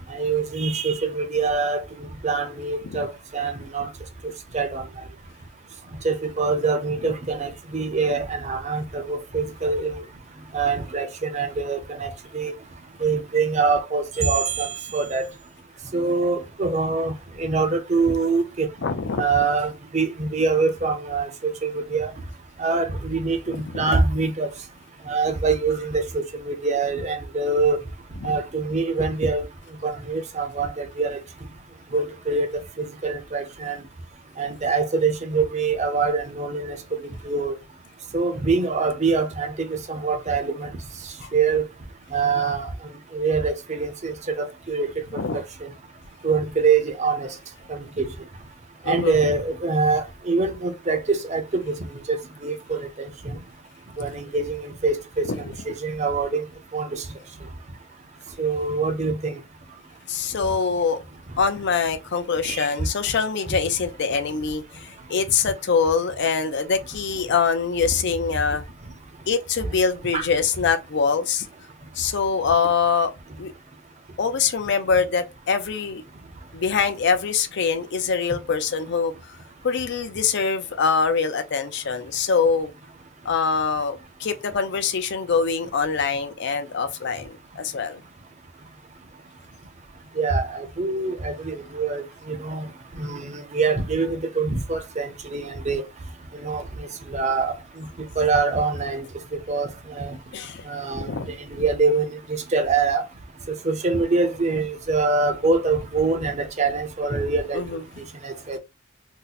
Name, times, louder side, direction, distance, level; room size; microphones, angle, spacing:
voice 1, 0.1-1.8 2.2-3.9 4.5-4.8 6.0-10.0 10.5-12.5 13.0-15.3 15.9-17.1 17.4-18.7 19.2-22.1 22.6-24.5 25.1-27.8 28.2-29.4 29.8-31.2 31.9-32.5 32.8-33.8 34.4-36.8 37.3-37.5 38.1-40.7 41.3-41.6 42.1-42.7 43.1-44.9 46.2-47.3 47.7-48.1 48.9-51.6 52.1-52.2 52.4-53.4 54.0-55.3 55.7-56.4 56.7-56.9 58.4-59.4 62.4-62.7 70.1-70.2 90.2-92.6 93.0-95.8 96.4-96.6 97.1-97.6 98.2-99.0 99.5-100.2 100.7-101.1 101.5-102.1 102.5-103.0 103.6-107.6 108.2-108.6, right 4 dB, 35° right, 0.6 m, -24 dB
voice 2, 18.8-19.2 23.7-23.9 28.2-28.3 41.2-41.3 45.2-45.4 48.8-49.2 55.3-55.4 60.1-61.0 61.4-68.6 69.3-71.5 72.0-73.1 73.4-73.5 74.2-76.0 76.5-79.1 79.6-82.7 83.2-88.0 100.3-100.6 101.0-101.3 107.5-107.8, left 5 dB, 55° left, 0.5 m, -24 dB
2.8 x 2.1 x 4.0 m
head